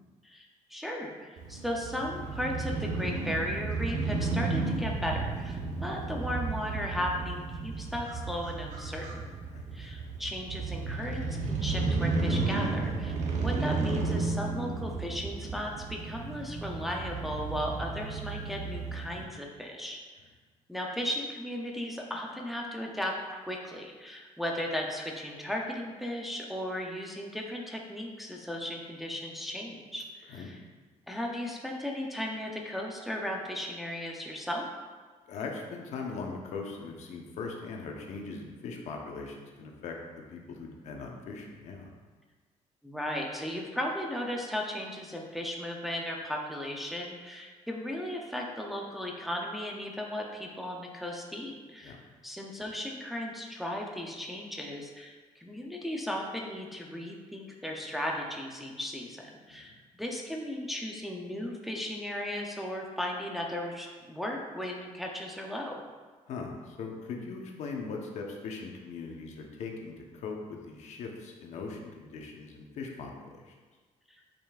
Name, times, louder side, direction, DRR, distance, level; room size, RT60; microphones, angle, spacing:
voice 1, 0.2-9.2 9.7-20.0 20.7-30.6 31.1-34.7 42.8-65.7, left 1 dB, ahead, -1 dB, 0.6 m, -36 dB
Crow / Motorcycle, 1.4-19.2, right 3 dB, 80° right, 1.0 m, -33 dB
voice 2, 35.3-41.9 51.8-52.0 59.5-59.8 66.3-73.6, left 4 dB, 65° left, 1 dB, 1.0 m, -40 dB
8.7 x 5.3 x 2.4 m, 1.4 s
cardioid pair, 160°, 12 cm